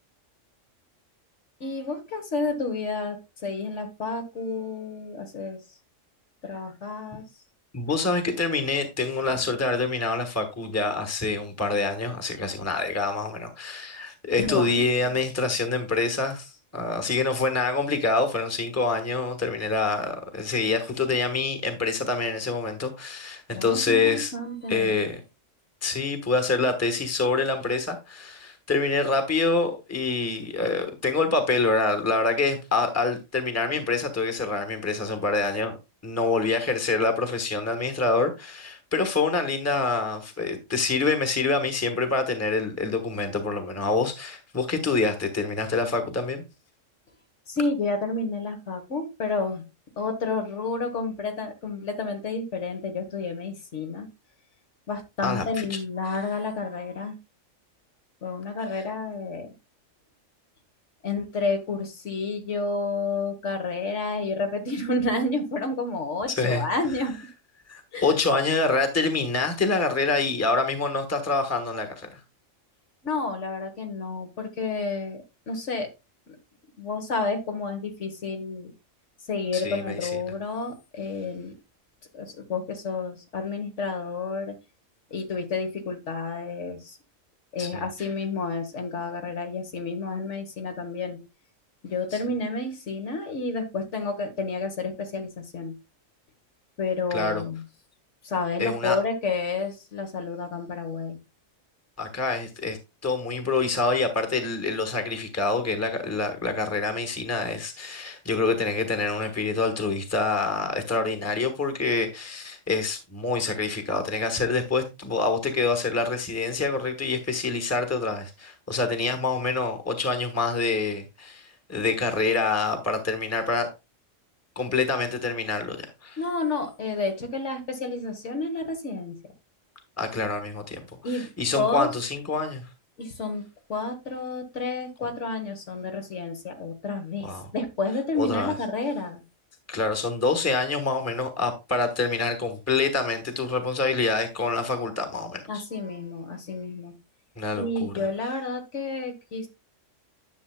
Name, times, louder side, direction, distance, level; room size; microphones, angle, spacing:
voice 1, 1.6-3.2 3.4-5.6 6.4-7.2 14.4-14.9 23.5-25.0 47.5-49.6 50.0-54.1 54.9-57.1 58.2-59.5 61.0-67.2 67.9-68.1 73.0-75.2 75.5-75.9 76.8-78.7 79.3-81.5 82.1-84.5 85.1-87.0 87.5-91.2 91.8-95.7 96.8-97.6 98.2-101.2 126.2-129.1 131.0-131.3 131.5-131.9 133.0-133.4 133.7-139.2 145.5-146.9 147.5-149.5, left 3 dB, 65° left, 1.6 m, -30 dB
voice 2, 7.7-24.3 24.7-25.2 25.8-35.8 36.0-46.4 55.2-55.6 56.1-56.2 66.4-66.7 67.7-72.2 79.5-80.2 87.6-87.8 92.1-92.2 97.1-97.4 98.6-99.0 102.0-102.8 103.0-123.7 124.6-126.2 130.0-130.8 131.1-132.6 137.2-137.4 138.2-138.5 139.7-145.6 147.4-148.0, left 3 dB, 10° left, 1.2 m, -26 dB
10.5 x 6.9 x 2.2 m
omnidirectional pair, 1.3 m